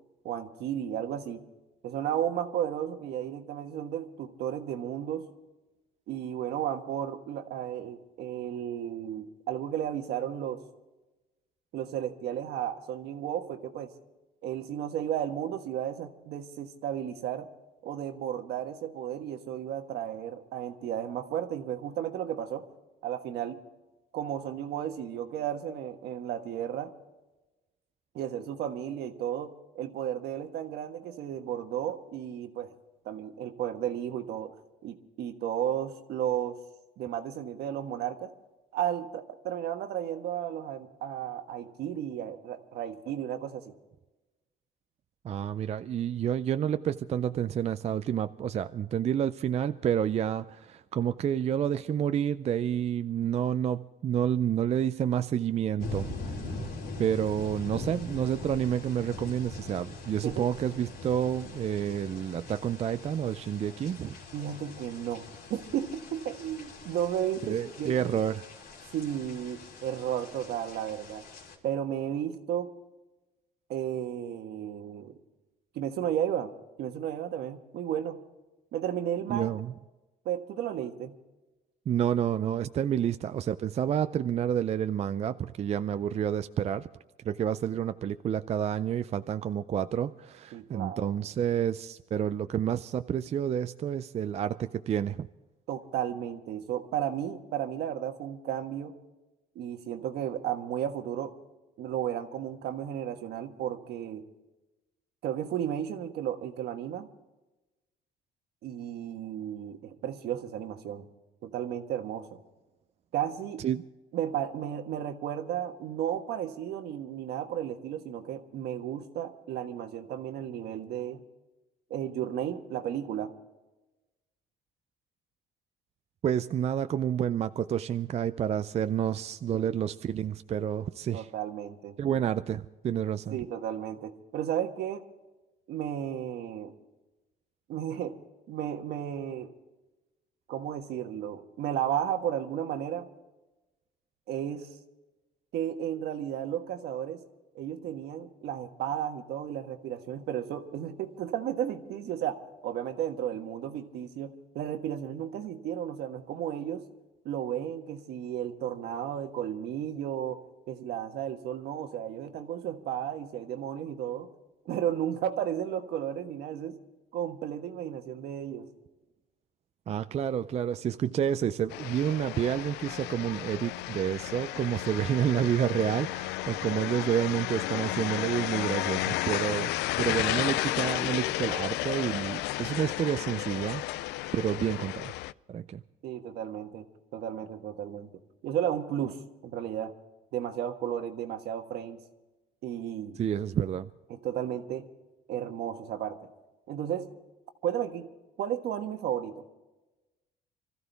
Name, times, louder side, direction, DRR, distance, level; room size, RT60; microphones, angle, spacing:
voice 1, 0.2-1.4 1.8-5.3 6.1-10.6 11.7-13.9 14.4-17.5 17.8-22.7 23.0-23.6 24.1-26.9 28.1-32.7 33.0-36.6 37.0-38.3 38.7-43.6 60.2-60.5 64.3-68.1 68.9-71.2 71.6-72.7 73.7-75.1 75.7-76.5 76.8-78.2 78.7-79.5 80.2-81.2 90.5-91.1 95.7-98.9 99.5-101.3 101.8-104.2 105.2-107.1 108.6-111.1 111.4-112.4 113.1-113.6 114.1-121.2 121.9-123.3 129.5-129.8 131.1-132.0 133.3-135.0 135.7-136.7 137.7-138.2 138.5-139.5 140.5-143.1 144.3-144.7 145.5-147.2 147.5-156.8 157.2-160.4 160.7-164.3 164.6-166.8 167.1-168.7 186.0-186.9 187.1-188.1 188.4-189.2 189.4-189.9 190.3-192.0 192.6-193.2 194.1-194.9 195.3-196.2 196.7-197.1 197.6-198.1 198.4-199.4, right 10 dB, 75° right, 6 dB, 1.4 m, -33 dB
voice 2, 45.2-56.6 57.0-64.2 67.4-68.5 79.3-79.7 81.9-86.9 87.2-95.3 113.6-113.8 126.2-131.3 132.0-133.4 169.9-179.7 180.0-183.8 184.3-185.2 185.5-185.8 193.2-193.9, right 9 dB, 40° right, 11 dB, 0.4 m, -29 dB
sound 1, 55.8-71.6, left 2 dB, 70° left, 3.5 m, -42 dB
sound 2, 171.7-185.3, left 16 dB, 85° left, 0.4 m, -32 dB
24.5 x 14.0 x 3.5 m, 1.1 s
cardioid pair, 110°, 17 cm